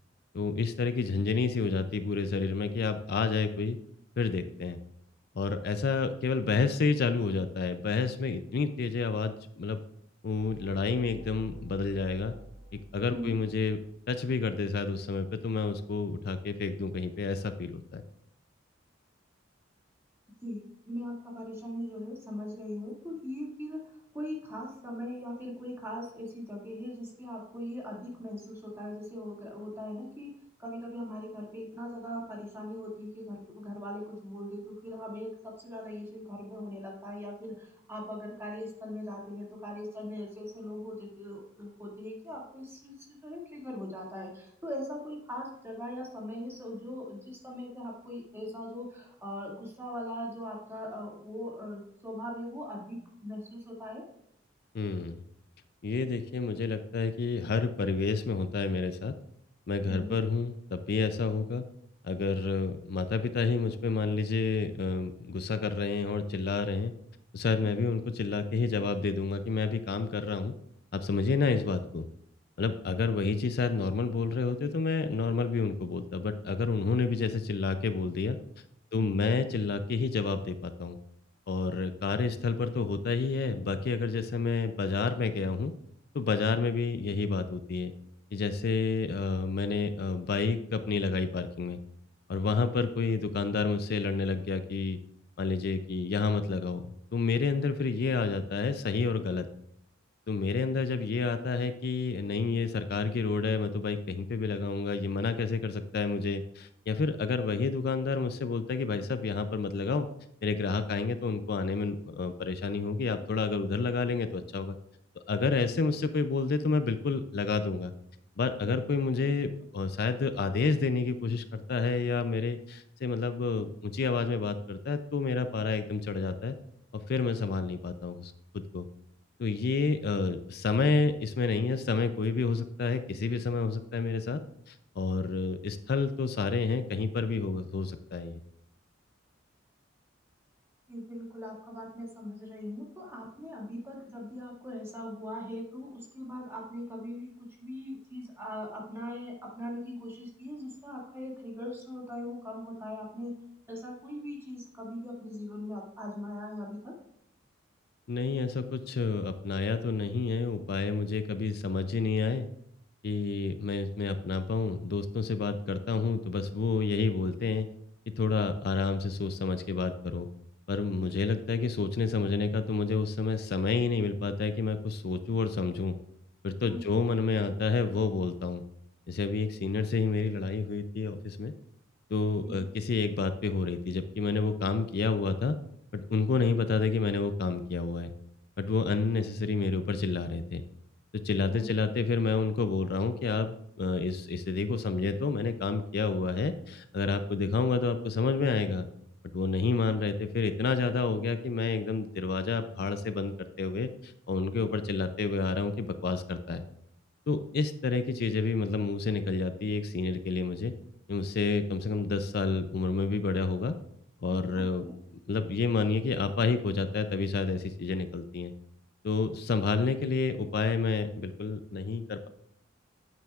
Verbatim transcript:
तो इस तरह की झनझनी सी हो जाती है पूरे शरीर में कि आप आ जाए कोई, फिर देखते हैं। और ऐसा केवल बहस से ही चालू हो जाता है। बहस में इतनी तेज़ आवाज़ मतलब वो लड़ाई में एकदम बदल जाएगा कि अगर कोई हुँ। मुझे टच भी कर दे शायद उस समय पे तो मैं उसको उठा के फेंक दूँ कहीं पे, ऐसा फ़ील होता है। जी, मैं आपका परेशानी जो है समझ रही हूँ। तो ये फिर कोई ख़ास समय या फिर कोई ख़ास ऐसी जगह है जिस पे आपको ये अधिक महसूस होता है? जैसे हो ग होता है ना कि कभी-कभी हमारे घर पे इतना ज़्यादा परेशानी होती है कि घर घर वाले कुछ बोल दे तो फिर हमें सबसे ज़्यादा ये चीज़ घर में होने लगता है, या फिर आप अगर कार्यस्थल में जाते हैं तो कार्यस्थल में ऐसे-ऐसे लोग होते क होते हैं कि आपको इस चीज़ से जो है ट्रिगर हो जाता है। तो ऐसा कोई ख़ास जगह या समय है स जो जिस समय पे आपको ऐसा जो अ, गुस्सा वाला जो आपका अ, वो अ, स्वभाव है वो अधिक महसूस होता है? हुँ। ये देखिए मुझे लगता है कि हर परिवेश में होता है मेरे साथ। मैं घर हुँ, पर हूँ तब भी ऐसा होगा। अगर माता-पिता ही मुझ पे मान लीजिए अ, गुस्सा कर रहे हैं और चिल्ला रहे हैं, तो शायद मैं भी उनको चिल्ला के ही जवाब दे दूँगा कि मैं अभी काम कर रहा हूँ। आप समझिए ना इस बात को। मतलब अगर वही चीज़ शायद नॉर्मल बोल रहे होते तो मैं नॉर्मल भी उनको बोलता। बट अगर उन्होंने भी जैसे चिल्ला के बोल दिया, तो मैं चिल्ला के ही जवाब दे पाता हूँ। और कार्यस्थल पर तो होता ही है, बाकी अगर जैसे मैं बाज़ार में गया हूँ, तो बाज़ार में भी यही बात होती है कि जैसे अ, मैंने अ, बाइक अपनी लगाई पार्किंग में और वहाँ पर कोई दुकानदार मुझसे लड़ने लग गया कि मान लीजिए कि यहाँ मत लगाओ, तो मेरे अंदर फिर ये आ जाता है सही और गलत। तो मेरे अंदर जब ये आता है कि नहीं ये सरकार की रोड है, मैं तो बाइक कहीं पे भी लगाऊँगा, ये मना कैसे कर सकता है मुझे? या फिर अगर वही दुकानदार मुझसे बोलता है कि भाई साहब यहाँ पर मत लगाओ, मेरे ग्राहक आएँगे तो उनको आने में अ, परेशानी होगी, आप थोड़ा अगर उधर लगा लेंगे तो अच्छा होगा। तो अगर ऐसे मुझसे कोई बोल दे तो मैं बिल्कुल लगा दूँगा। बट अगर कोई मुझे अ, शायद आदेश देने की कोशिश करता है या मेरे से मतलब ऊँची आवाज़ में बात करता है, तो मेरा पारा एकदम चढ़ जाता है और फिर मैं सँभाल नहीं पाता हूँ उस खुद को। तो ये अ, समय इसमें नहीं है, समय कोई भी हो सकता है, किसी भी समय हो सकता है मेरे साथ और स्थल तो सारे हैं, कहीं पर भी हो हो सकता है ये। जी, बिल्कुल, आपका बात मैं समझ रही हूँ। तो आपने अभी तक जब भी आपको ऐसा हुआ है, तो उसके बाद आपने कभी भी कुछ भी चीज़ अ, अपनाए अपनाने की कोशिश की है, जिससे आपका ये ट्रिगर्स जो होता है, वो कम होता है? आपने ऐसा कोई भी चीज़ कभी भी अपने जीवन में आप आज़माया है अभी तक? नहीं, ऐसा कुछ अपनाया तो नहीं है, उपाय मुझे कभी समझ ही नहीं आए कि मैं इसमें अपना पाऊँ। दोस्तों से बात करता हूँ, तो बस वो यही बोलते हैं कि थोड़ा आराम से सोच-समझ के बात करो। पर मुझे लगता है कि सोचने-समझने का तो मुझे उस समय समय ही नहीं मिल पाता है कि मैं कुछ सोचूँ और समझूँ। फिर तो हुँ, जो मन में आता है, वो बोलता हूँ। जैसे अभी एक सीनियर से ही मेरी लड़ाई हुई थी ऑफ़िस में, तो अ, जी, किसी एक बात पे हो रही थी, जबकि मैंने वो काम किया हुआ था बट उनको नहीं पता था कि मैंने वो काम किया हुआ है। बट वो अननेसेसरी मेरे ऊपर चिल्ला रहे थे। तो हुँ, चिल्लाते-चिल्लाते फिर मैं उनको बोल रहा हूँ कि आप अ, इस स्थिति को समझें तो मैंने काम किया हुआ है। अगर आपको दिखाऊँगा तो आपको समझ में आएगा। बट वो नहीं मान रहे थे। फिर इतना ज़्यादा हो गया कि मैं एकदम दरवाज़ा फाड़ से बंद करते हुए और उनके ऊपर चिल्लाते हुए आ रहा हूँ कि बकवास करता है। तो इस तरह की चीज़ें भी मतलब मुँह से निकल जाती है एक सीनियर के लिए मुझे। ये मुझसे कम से कम दस साल उम्र में भी बड़ा होगा और ओके। मतलब ये मानिए कि आपा ही खो जाता है तभी शायद ऐसी चीज़ें निकलती हैं। तो सँभालने के लिए उपाय मैं बिल्कुल नहीं कर पा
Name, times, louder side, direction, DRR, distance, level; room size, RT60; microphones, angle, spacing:
voice 1, 0.3-3.8 4.2-4.8 5.4-9.8 10.2-12.3 12.7-13.8 14.1-18.0 54.7-55.2 55.8-59.1 59.7-61.6 62.0-66.9 67.3-70.5 70.9-72.1 72.6-78.4 78.9-81.0 81.5-85.7 86.1-87.9 88.3-91.8 92.3-95.0 95.4-96.8 97.1-99.5 100.3-110.1 110.4-114.8 115.3-117.9 118.4-126.6 126.9-128.9 129.4-134.4 134.7-138.4 158.1-162.5 163.0-167.7 168.2-170.3 170.7-176.0 176.4-178.6 179.1-181.5 182.1-185.6 185.9-188.1 188.6-190.6 191.1-198.9 199.3-206.6 207.3-210.7 211.1-213.8 214.2-214.8 215.3-218.5 219.0-222.3, left 4 dB, 55° left, 10 dB, 0.4 m, -29 dB
sound 1, 10.3-14.0, right 1 dB, 65° right, 3.2 m, -49 dB
voice 2, 20.4-30.3 30.6-54.0 59.8-60.1 67.7-67.8 79.0-79.2 92.6-92.7 140.9-147.3 147.6-153.3 153.7-156.9 176.6-177.0 182.4-182.6 191.4-191.7 214.5-215.0, left 1 dB, 15° right, -3 dB, 2.2 m, -40 dB
9.1 x 8.7 x 2.4 m, 0.72 s
head